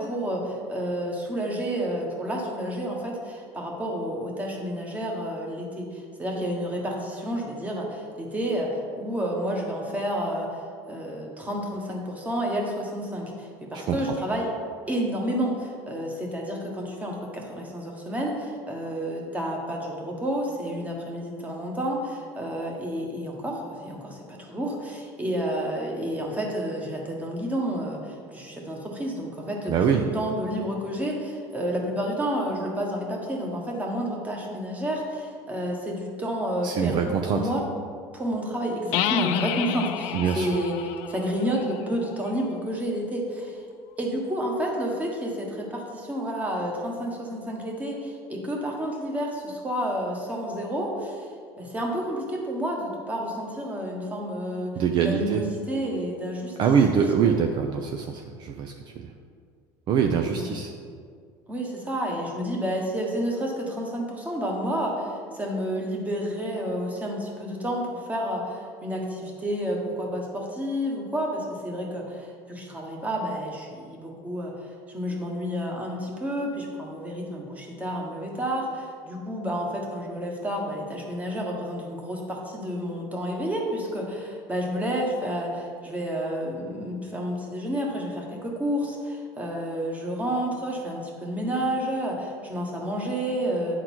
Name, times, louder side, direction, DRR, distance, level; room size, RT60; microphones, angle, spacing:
voice 1, 0.0-10.6 10.9-14.5 14.9-37.6 38.1-43.6 44.0-51.3 51.6-54.7 55.0-56.5 57.2-57.4 60.3-60.5 61.5-93.8, equal, 15° right, 0 dB, 1.3 m, -30 dB
voice 2, 29.7-30.0 36.6-37.4 40.1-40.5 54.8-55.4 56.6-59.1 59.9-60.7, right 7 dB, 50° right, 4 dB, 0.5 m, -24 dB
sound 1, 38.9-42.6, left 12 dB, 75° left, 0.4 m, -30 dB
9.9 x 3.9 x 4.5 m, 2.1 s
cardioid pair, 125°, 10 cm